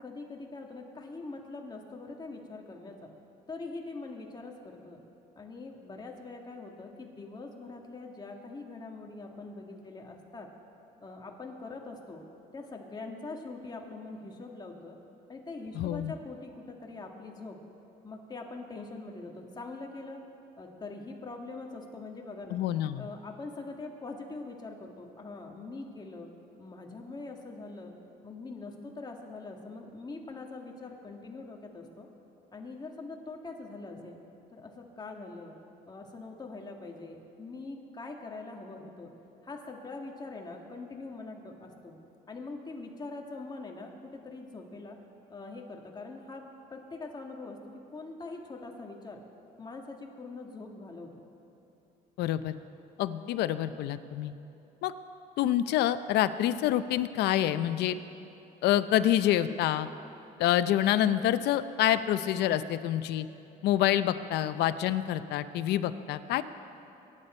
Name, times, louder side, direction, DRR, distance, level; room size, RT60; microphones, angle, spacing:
voice 1, 0.0-3.1 3.5-5.0 5.4-10.5 11.0-12.2 12.5-15.0 15.3-17.6 18.0-20.2 20.6-22.6 22.9-26.3 26.6-27.9 28.2-32.1 32.5-34.2 34.5-35.6 35.9-39.1 39.4-42.0 42.3-45.0 45.3-46.4 46.7-49.2 49.6-51.2, left 3 dB, 25° left, 1 dB, 1.8 m, -43 dB
voice 2, 15.7-16.1 22.5-23.1 52.2-52.6 53.0-54.3 54.8-54.9 55.4-58.0 58.6-59.9 60.4-63.3 63.6-66.4, left 12 dB, 80° left, 12 dB, 0.6 m, -27 dB
22.0 x 9.9 x 4.4 m, 2.9 s
cardioid pair, 110°, 17 cm